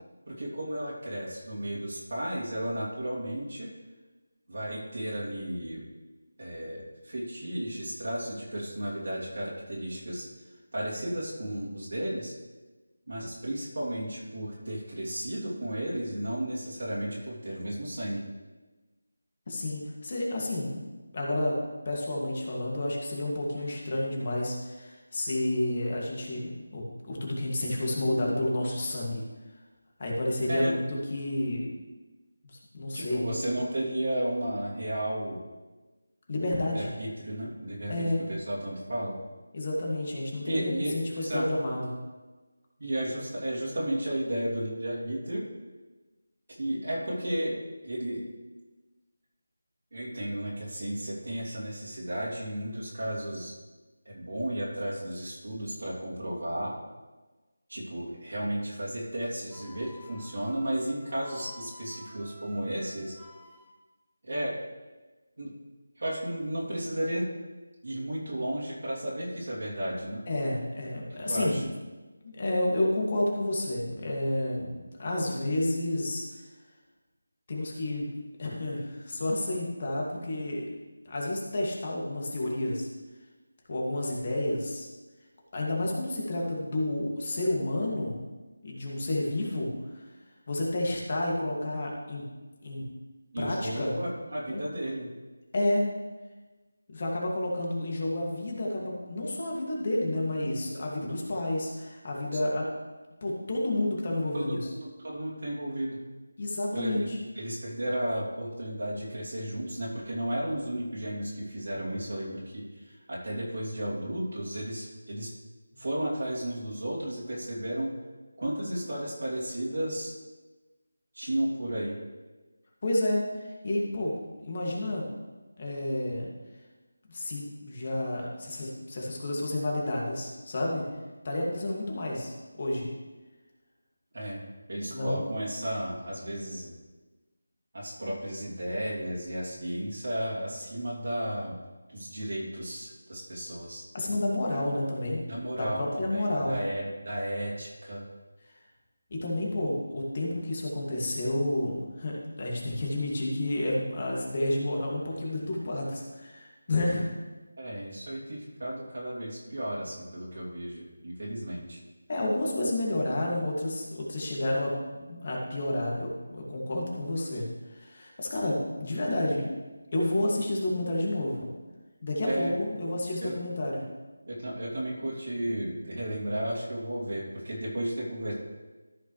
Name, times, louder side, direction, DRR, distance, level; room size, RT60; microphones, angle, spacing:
voice 1, 0.3-3.7 4.5-5.8 6.4-10.3 10.7-12.3 13.1-18.2 30.5-30.7 32.9-35.4 36.4-39.2 40.4-41.5 42.8-45.4 46.6-47.6 47.8-48.2 49.9-53.5 54.0-56.7 57.7-63.1 64.2-64.6 65.4-65.5 66.0-67.2 67.8-70.2 71.1-71.6 93.3-95.1 101.0-101.1 104.3-106.0 106.7-107.1 107.3-115.3 115.8-117.9 118.4-120.1 121.1-121.9 134.1-134.4 134.7-136.7 137.7-141.6 141.9-143.8 145.3-148.0 157.6-161.8 172.2-172.5 173.2-173.4 174.3-178.3, right 1 dB, 70° right, -6 dB, 3.0 m, -33 dB
voice 2, 19.5-20.9 21.1-21.6 21.9-29.2 30.0-31.6 32.4-33.2 36.3-36.9 37.9-38.2 39.5-41.9 70.3-71.6 72.2-76.4 77.5-78.1 78.4-80.7 81.1-82.9 83.7-84.9 85.5-88.3 88.6-89.7 90.5-92.2 92.6-92.8 93.4-94.0 94.5-94.6 95.5-95.9 96.9-102.7 103.2-104.7 106.4-107.2 122.8-124.2 124.4-125.1 125.6-126.3 127.1-130.8 131.2-132.9 134.9-135.2 143.9-145.2 145.6-146.6 149.1-157.1 162.1-164.7 165.1-169.5 169.9-171.4 172.0-173.8, left 1 dB, 40° left, -3 dB, 2.2 m, -30 dB
Wind instrument woodwind instrument, 59.5-63.7, left 2 dB, ahead, 1.1 m, -52 dB
14.0 x 5.9 x 3.3 m, 1.2 s
figure-of-eight pair, 170°, 0 cm